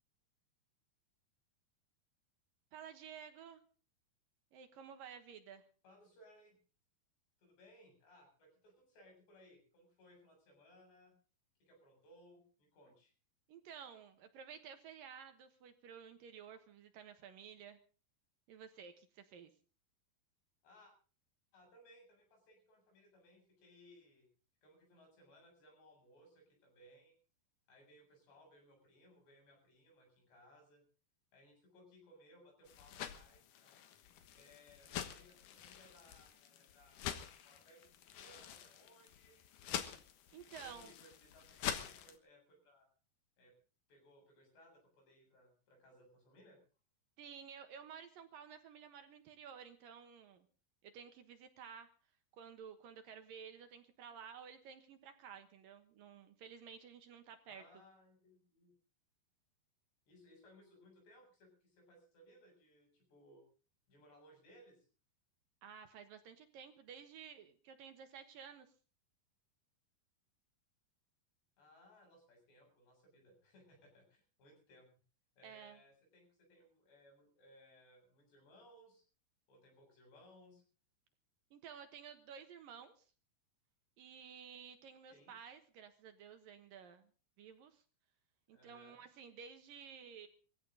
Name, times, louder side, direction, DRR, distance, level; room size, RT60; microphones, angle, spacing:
voice 1, 2.7-3.6 4.5-5.6 13.5-17.8 18.5-19.5 40.3-40.9 47.2-50.5 50.8-51.9 52.4-57.6 65.6-68.7 75.4-75.8 81.5-83.1 84.0-87.1 87.4-87.8 88.5-90.3, right 7 dB, 65° right, 8 dB, 2.7 m, -53 dB
voice 2, 5.8-6.6 7.4-11.1 11.6-13.1 20.6-20.9 21.5-24.3 24.6-27.2 27.7-30.8 31.3-33.8 34.3-39.4 40.5-42.9 43.4-43.5 43.9-46.6 57.5-58.7 60.1-63.4 63.9-64.9 71.6-74.9 75.4-79.0 79.5-80.6 85.1-85.3 88.5-89.0, equal, 80° left, 2 dB, 9.7 m, -64 dB
sound 1, 32.7-42.2, left 9 dB, 65° left, 2.4 m, -46 dB
21.0 x 15.5 x 3.9 m, 0.38 s
omnidirectional pair, 4.8 m